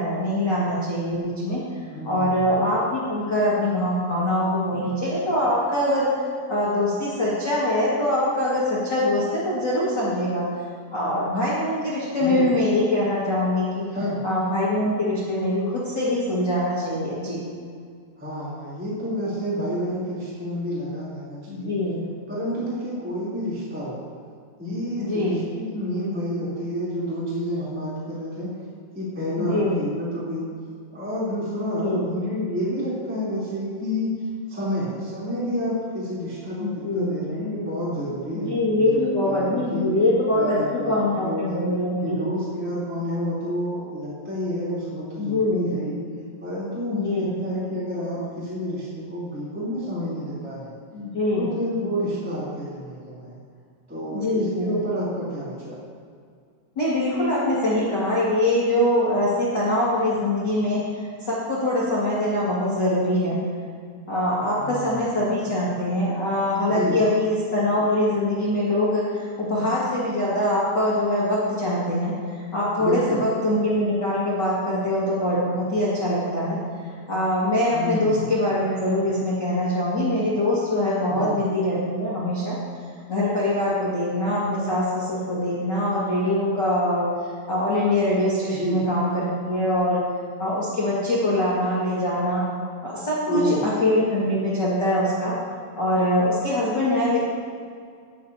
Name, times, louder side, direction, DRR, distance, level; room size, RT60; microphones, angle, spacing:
voice 1, 0.0-1.6 2.0-6.1 6.5-10.5 10.9-13.8 14.2-17.4 21.5-22.0 25.0-25.4 29.4-29.8 31.7-32.1 36.6-37.2 38.3-40.6 40.9-42.3 45.2-45.7 46.9-47.4 50.9-51.5 54.1-54.7 56.7-60.8 61.2-63.4 64.1-72.1 72.5-76.6 77.1-82.6 83.1-87.1 87.5-90.0 90.4-92.4 92.8-95.3 95.8-97.2, left 1 dB, 45° left, -8 dB, 1.3 m, -23 dB
voice 2, 1.9-2.5 12.2-12.5 13.9-14.2 18.2-21.7 22.3-24.0 24.6-28.5 28.9-30.5 30.9-34.1 34.5-39.9 40.3-41.6 42.0-46.0 46.4-50.7 51.3-53.4 53.9-55.8 64.6-65.0 66.7-67.0 72.8-73.2 77.7-78.2 81.1-81.4 88.5-88.8 93.3-93.6, equal, 5° right, -9 dB, 2.2 m, -29 dB
18.0 x 10.5 x 2.9 m, 2.1 s
omnidirectional pair, 5.8 m